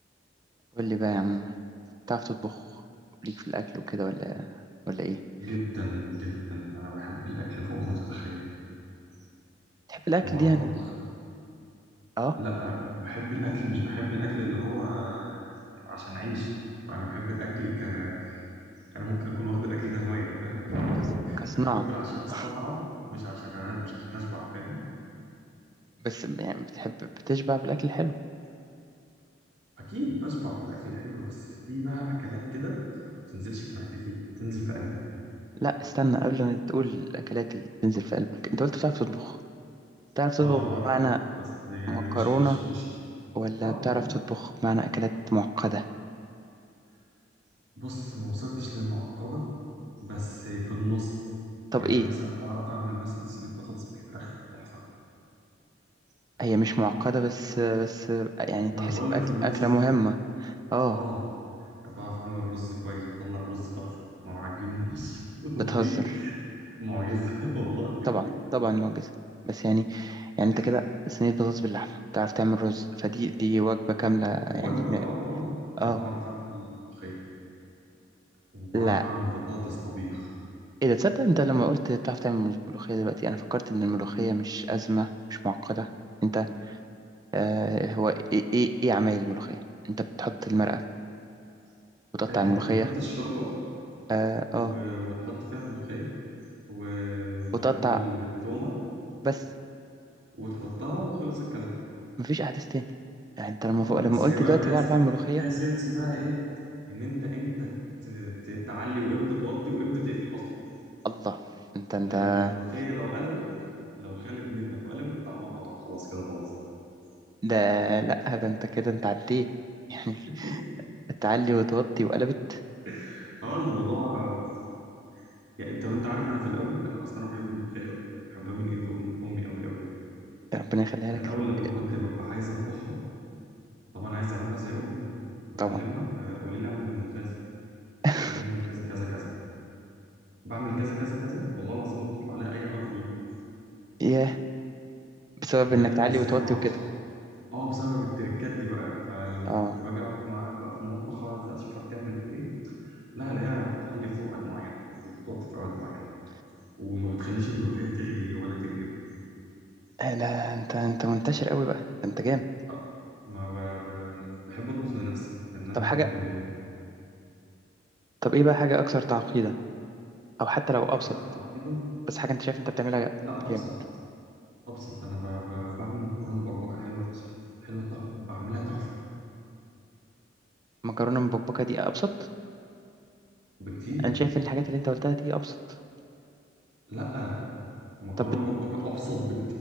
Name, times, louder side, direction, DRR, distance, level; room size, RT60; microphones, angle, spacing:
voice 1, 0.8-1.5 2.1-2.7 3.2-4.5 4.9-5.2 9.9-10.7 12.2-12.4 21.6-21.9 22.3-22.5 26.0-26.9 27.3-28.1 35.6-38.3 38.5-39.4 40.2-41.2 41.9-42.6 43.3-45.8 51.7-52.1 56.4-61.0 65.7-65.9 68.0-68.3 68.5-69.1 69.5-75.0 75.8-76.0 78.7-79.0 80.8-85.9 86.2-86.5 87.3-90.8 92.1-92.9 94.1-94.7 97.6-98.0 99.2-99.4 102.2-102.8 103.4-105.4 111.0-111.4 111.7-112.6 117.4-119.5 119.9-120.6 121.2-122.6 130.5-131.2 135.6-135.8 138.0-138.4 144.0-144.4 145.4-146.7 149.4-149.8 160.0-162.4 165.7-166.1 168.2-169.5 170.4-171.1 172.1-173.1 173.5-173.6 180.8-182.1 184.0-185.6 188.2-188.3, right 2 dB, 20° right, 9 dB, 0.3 m, -27 dB
voice 2, 5.4-8.5 10.2-10.7 12.4-15.4 15.8-16.5 16.8-18.4 18.9-21.5 21.7-22.8 23.1-24.8 29.8-32.8 33.3-34.9 40.4-41.0 41.4-42.8 43.6-44.1 47.8-49.5 50.0-51.1 51.8-54.8 58.7-59.6 60.9-61.2 61.8-63.9 64.2-66.3 66.8-68.3 70.5-70.7 74.5-75.5 75.8-77.2 78.5-80.3 92.3-93.5 94.6-96.1 96.7-98.8 100.3-101.7 103.8-104.8 105.4-106.4 106.9-107.7 108.0-110.4 112.1-113.4 114.0-116.4 120.3-120.6 122.9-124.5 125.6-128.0 128.3-129.9 131.1-133.0 133.9-135.0 135.5-137.3 138.3-139.3 140.4-143.1 145.7-146.6 147.5-154.8 155.0-156.1 156.8-158.9 162.7-162.8 163.3-166.5 171.1-171.9 173.2-173.7 174.7-177.2 177.6-179.0 183.6-184.2 186.9-187.4 188.0-189.5, equal, 70° right, -6 dB, 1.8 m, -33 dB
14.0 x 11.0 x 2.4 m, 2.5 s
head